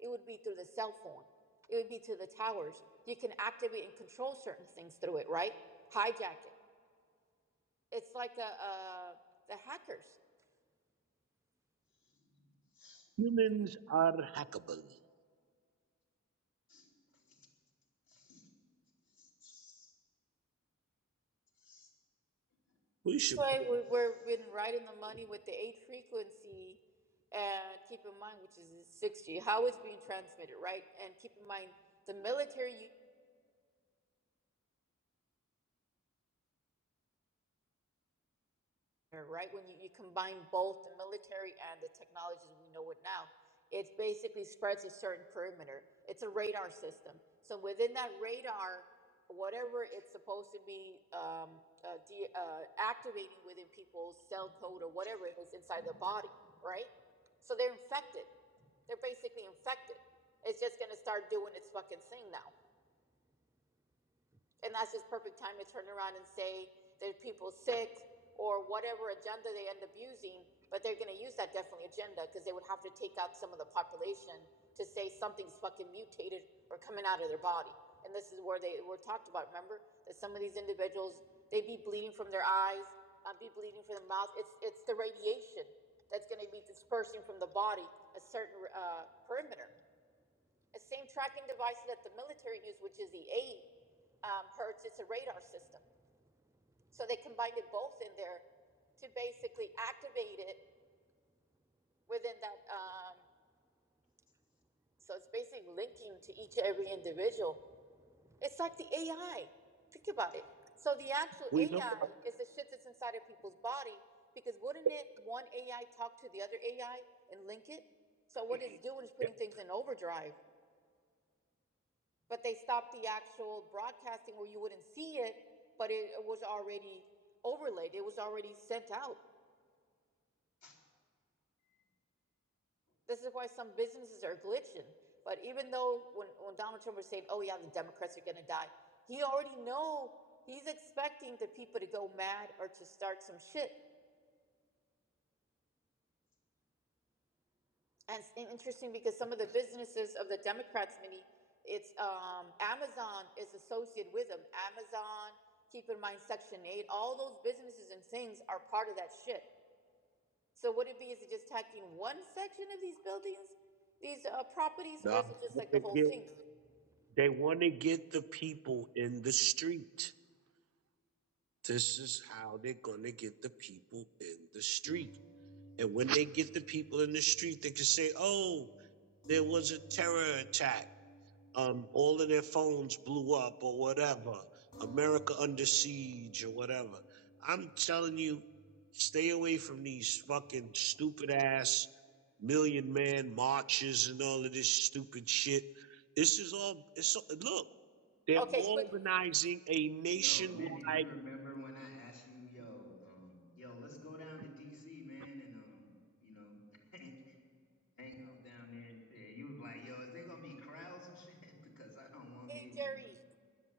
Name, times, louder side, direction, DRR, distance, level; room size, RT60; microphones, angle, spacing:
voice 1, 0.0-1.2 1.7-2.8 3.1-5.5 5.9-6.5 7.9-9.2 9.5-10.2 23.3-26.8 27.3-31.7 32.1-32.9 39.1-43.3 43.7-47.2 47.5-48.8 49.3-56.2 56.6-56.9 57.5-58.2 58.9-60.0 60.4-62.5 64.6-66.7 67.0-67.9 68.4-70.5 70.7-74.5 74.8-76.4 76.7-77.7 78.0-79.8 80.2-81.2 81.5-82.8 83.2-85.7 86.1-86.6 86.9-87.9 88.3-89.7 90.9-93.6 94.2-95.5 96.9-98.4 99.0-100.5 102.1-103.2 105.1-107.6 108.4-109.5 109.9-110.4 110.8-112.1 112.5-114.0 114.5-117.8 118.3-120.3 122.3-125.3 125.8-127.0 127.4-129.2 133.1-134.9 135.3-138.7 139.1-140.1 140.5-143.7 148.1-151.2 151.6-155.3 155.7-159.4 160.6-163.5 164.0-166.2 198.3-198.8 212.5-213.1, right 3 dB, 15° right, 14 dB, 0.4 m, -41 dB
voice 2, 12.0-12.5 12.7-13.1 16.7-17.5 18.1-18.5 19.1-19.9 21.6-21.9 55.0-55.1 55.8-55.9 130.6-130.8 198.4-198.5 200.1-205.9 206.2-207.4 208.0-213.1, left 1 dB, 65° left, -1 dB, 3.1 m, -51 dB
voice 3, 13.2-14.9 23.0-23.4 111.5-111.8 165.0-165.2 165.7-166.1 167.2-170.1 171.6-175.1 175.8-178.7 179.3-180.9 181.5-184.5 184.8-187.0 187.4-188.4 188.9-191.9 192.4-195.9 196.2-197.6 198.3-201.0, right 9 dB, 85° right, 17 dB, 0.4 m, -34 dB
sound 1, 174.8-183.3 183.7-183.8 184.7-191.3, right 1 dB, 45° left, 5.4 m, -57 dB
16.0 x 11.0 x 7.5 m, 2.1 s
head